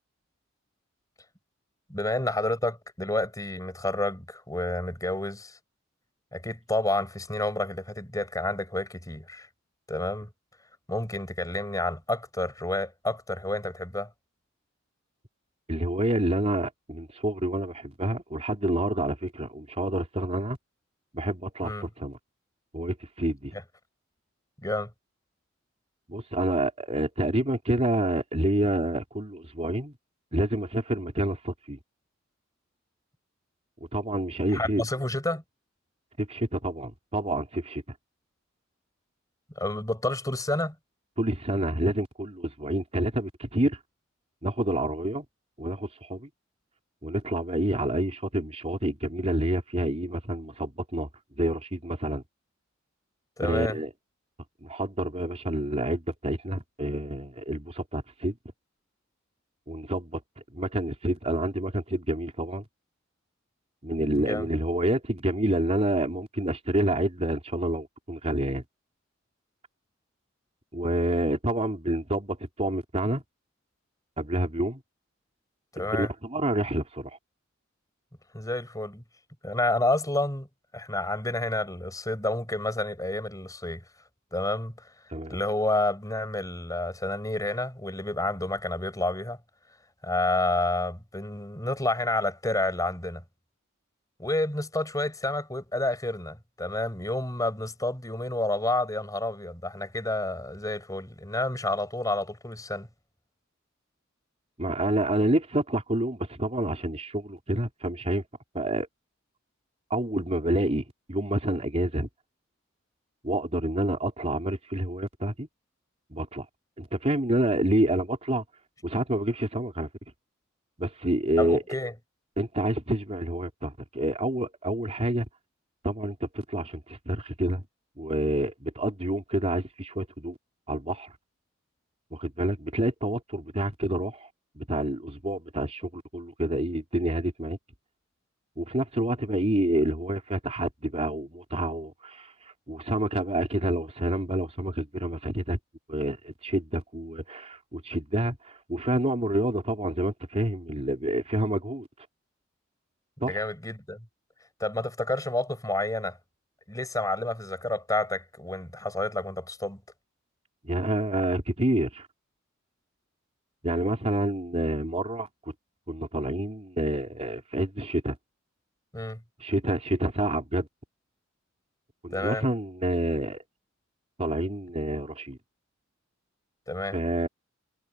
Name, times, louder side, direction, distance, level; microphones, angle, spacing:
voice 1, 1.9-5.6 6.3-9.5 9.9-10.3 10.9-14.1 21.6-21.9 23.5-23.6 24.6-24.9 34.5-35.4 39.6-40.8 53.4-53.8 64.2-64.5 75.7-76.1 78.3-79.0 79.4-80.5 80.7-83.8 84.3-84.9 85.3-89.4 90.0-93.2 94.2-102.9 121.4-121.9 153.2-154.0 154.6-156.2 156.7-159.8 168.9-169.2 172.1-172.5 176.7-177.0, left 2 dB, 15° left, 7.4 m, -29 dB
voice 2, 15.7-20.6 21.1-22.2 22.7-23.5 26.1-29.9 30.3-31.8 33.9-34.8 36.2-37.8 41.2-43.8 44.4-45.2 45.6-46.3 47.0-51.1 51.4-52.2 53.4-53.9 54.6-58.3 59.7-60.2 60.5-62.6 63.8-68.6 70.7-73.2 74.2-74.8 75.8-77.2 85.1-85.4 104.6-108.2 108.5-108.9 109.9-110.8 111.1-112.1 113.2-115.5 116.1-116.5 116.8-118.4 118.8-119.9 120.8-121.6 122.4-125.3 125.8-127.6 128.0-130.3 130.7-131.1 132.1-134.3 134.5-137.6 138.6-145.6 145.9-151.9 153.2-153.4 160.6-162.1 163.6-165.3 165.9-168.2 169.4-170.7 172.0-173.4 174.2-175.4 176.9-177.3, right 1 dB, 30° right, 4.4 m, -28 dB
head